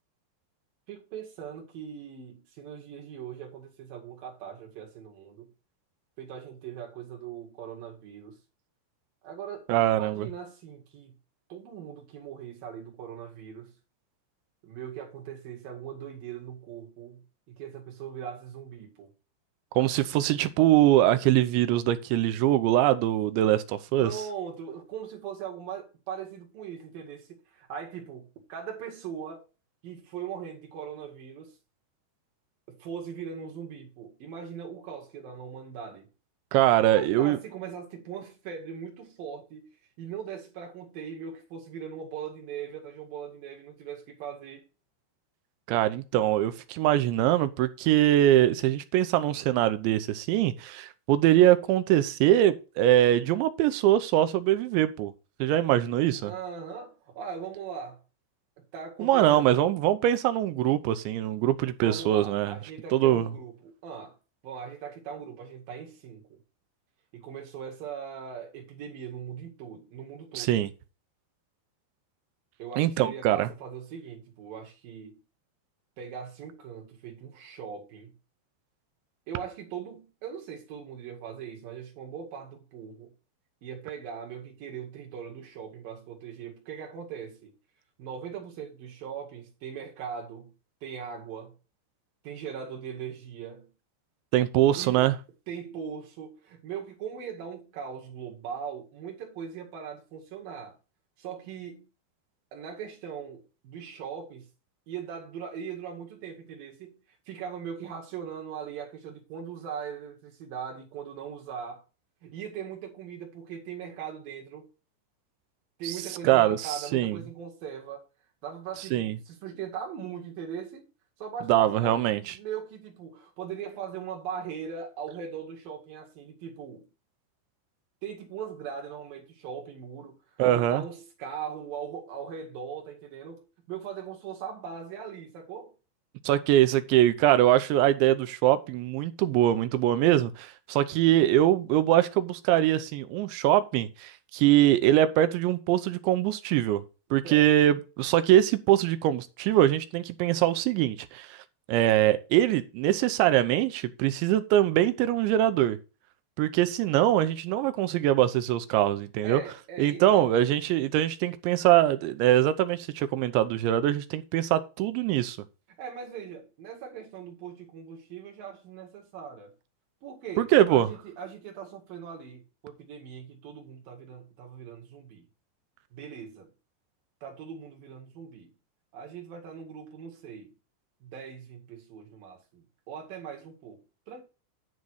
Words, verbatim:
Fico pensando que se nos dias de hoje acontecesse alguma catástrofe assim no mundo, feito a gente teve a coisa do coronavírus. Agora, Caramba. imagina assim que todo mundo que morresse ali do coronavírus, meio que acontecesse alguma doideira no corpo e que essa pessoa virasse zumbi, pô. Como se fosse tipo aquele vírus daquele jogo lá do The Last of Us. Pronto, como se fosse algo mais parecido com isso, entendeu? Aí, tipo, cada pessoa que foi morrendo de coronavírus fosse virando um zumbi, pô. Imagina o caos que ia dar na humanidade. Cara, Imagina eu. se começasse, tipo, uma febre muito forte e não desse pra conter e meio que fosse virando uma bola de neve atrás de uma bola de neve e não tivesse o que fazer. Cara, então, eu fico imaginando, porque se a gente pensar num cenário desse assim, poderia acontecer é, de uma pessoa só sobreviver, pô. Você já imaginou isso? Aham. Olha, vamos lá. Tá Uma não, mas acontecendo. vamos, vamos pensar num grupo, assim, num grupo de Vamos pessoas, lá. né? A Acho que gente aqui é um todo. grupo. Ah, vamos lá, a gente aqui tá um grupo, a gente tá em cinco. E começou essa epidemia no mundo em todo, no mundo todo. Sim. Eu acho que Então, seria massa cara. fazer o seguinte, tipo, eu acho que pegasse um canto, feito um shopping. Eu acho que todo, eu não sei se todo mundo iria fazer isso, mas acho que uma boa parte do povo ia pegar, meio que querer o território do shopping para se proteger. Porque que acontece? Noventa por cento dos shoppings tem mercado, tem água, tem gerador de energia. Tem poço, E né? tem poço. Meio que como ia dar um caos global, muita coisa ia parar de funcionar. Só que na questão dos shoppings, ia dar, dura- ia durar muito tempo, entendeu? Ficava meio que racionando ali a questão de quando usar a eletricidade e quando não usar. Ia ter muita comida porque tem mercado dentro, tem muita S- coisa Cara, enlatada, muita coisa em sim. conserva. Dava pra, tipo, Sim. se sustentar muito, entendeu? Só bastava, Dava, tipo, realmente. meio que, tipo, poderia fazer uma barreira ao redor do shopping, assim, de, tipo, tem, tipo, umas grades, normalmente, shopping, muro, botar Aham. uns carros ao, ao redor, tá entendendo? Meio que fazer como se fosse a base ali, sacou? Só que isso aqui, cara, eu acho a ideia do shopping muito boa, muito boa mesmo. Só que eu, eu acho que eu buscaria assim um shopping que ele é perto de um posto de combustível. Porque Certo. só que esse posto de combustível a gente tem que pensar o seguinte, é, ele necessariamente precisa também ter um gerador. Porque senão a gente não vai conseguir abastecer os carros, entendeu? É, é, Então, a então, gente, então a gente tem que pensar, é, exatamente o que você tinha comentado do gerador, a gente tem que pensar tudo nisso. é, mas veja, nessa questão do posto de combustível eu já acho desnecessária. Por Por quê? quê, A pô? gente, a gente ia estar sofrendo ali com a epidemia que todo mundo tá virando, tava virando zumbi. Beleza. Tá todo mundo virando zumbi. A gente vai estar num grupo, não sei, dez vinte pessoas no máximo. Ou até mais um pouco.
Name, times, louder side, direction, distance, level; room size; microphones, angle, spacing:
voice 1, 0.9-5.5 6.2-8.4 9.2-11.1 11.5-13.7 14.6-19.1 24.0-29.4 29.8-31.6 32.7-36.1 36.8-39.6 40.0-44.7 56.1-58.0 58.6-59.6 61.8-64.2 64.4-66.4 67.1-70.6 72.6-75.2 76.0-78.1 79.3-83.1 83.6-87.5 88.0-90.5 90.8-91.5 92.2-93.7 94.8-95.1 95.5-100.8 101.2-101.9 102.5-104.5 104.9-107.0 107.3-111.8 112.2-114.7 115.8-118.0 118.4-120.9 121.2-126.9 128.0-130.2 130.5-135.7 147.2-147.7 159.2-160.4 165.8-169.5 170.0-175.2 175.9-176.5 177.2-178.5 178.9-180.5 181.0-184.2, right 7 dB, 55° right, 3.4 m, -40 dB
voice 2, 9.7-10.3 19.8-24.1 36.5-37.4 45.7-55.1 55.4-56.3 59.0-62.5 62.9-63.2 70.3-70.7 72.8-73.5 94.3-95.1 116.2-117.2 118.9-119.2 121.5-122.2 130.4-130.8 136.2-146.8 147.1-151.4 151.7-155.8 156.4-159.4 159.8-165.4 170.4-170.9, right 13 dB, 80° right, 3.0 m, -23 dB
11.0 x 4.1 x 6.3 m
omnidirectional pair, 5.3 m